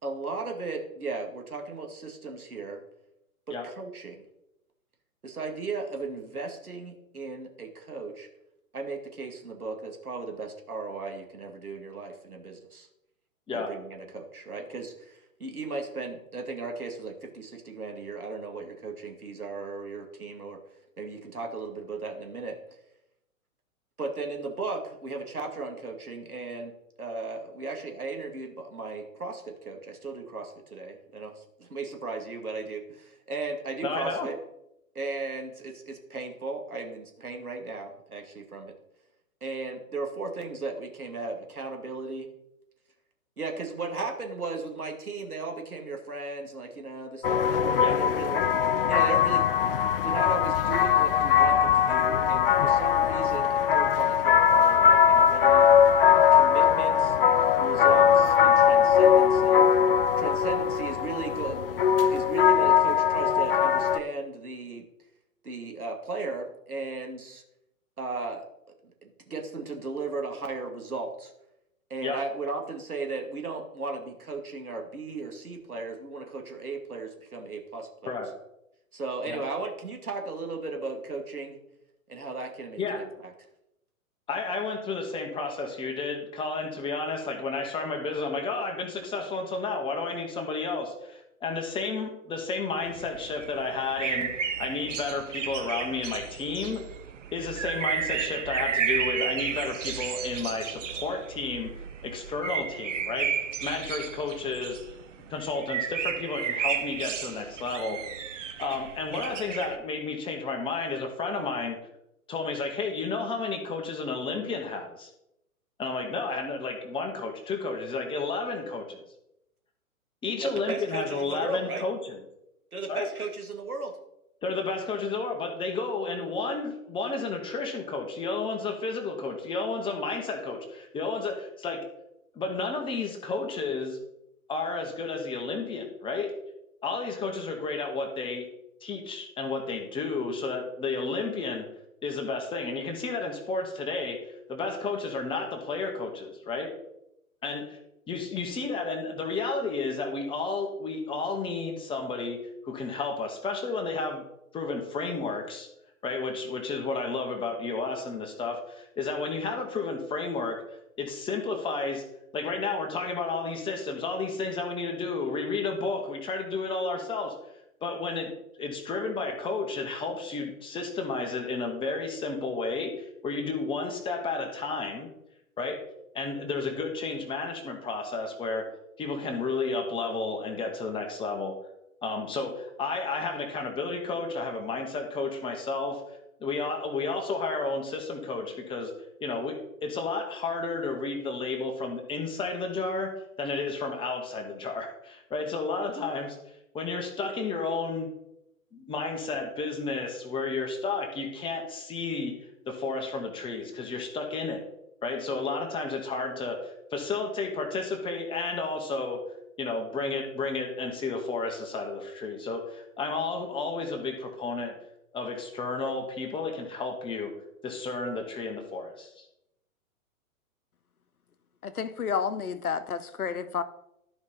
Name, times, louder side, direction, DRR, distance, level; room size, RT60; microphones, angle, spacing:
voice 1, 0.0-2.8 3.5-4.2 5.2-8.3 8.7-12.9 13.5-20.6 21.0-22.6 24.0-26.7 27.0-34.4 34.9-38.7 39.4-42.3 43.4-48.4 48.9-49.5 50.0-55.7 56.3-57.2 57.6-59.6 60.2-61.7 62.1-64.8 65.4-67.4 68.0-68.5 69.0-71.3 71.9-78.3 78.9-81.6 82.1-83.3 120.4-121.9 122.7-124.0, right 3 dB, 80° right, 2 dB, 2.3 m, -36 dB
voice 2, 33.8-34.3 47.8-48.0 72.0-72.2 78.1-78.3 79.3-79.4 82.8-83.0 84.3-90.9 91.4-94.3 94.6-96.8 97.3-101.7 102.0-103.3 103.6-104.8 105.3-108.0 108.6-111.8 112.3-115.1 115.8-119.0 120.2-122.2 122.9-123.1 124.4-131.8 132.4-134.0 134.5-136.3 136.8-138.5 138.8-141.6 142.0-144.2 144.5-146.7 147.4-147.6 148.1-152.4 152.7-154.2 154.5-155.7 156.0-158.6 159.0-160.6 161.0-162.0 162.3-167.3 167.8-168.3 168.6-172.9 173.2-175.1 175.6-175.8 176.1-178.7 179.0-181.5 182.0-186.0 186.4-188.9 189.2-193.1 193.4-196.3 196.7-198.1 198.7-202.3 202.7-204.6 205.0-206.6 206.9-209.2 209.6-214.7 215.1-217.3 217.6-219.1, left 4 dB, 10° left, 3 dB, 1.2 m, -32 dB
sound 1, 47.2-64.0, left 8 dB, 45° left, 0.4 m, -21 dB
sound 2, 92.8-109.8, right 7 dB, 55° right, 1.0 m, -33 dB
voice 3, 221.6-223.6, left 6 dB, 75° left, 13 dB, 0.9 m, -30 dB
12.5 x 5.1 x 4.2 m, 0.84 s
figure-of-eight pair, 120°, 43 cm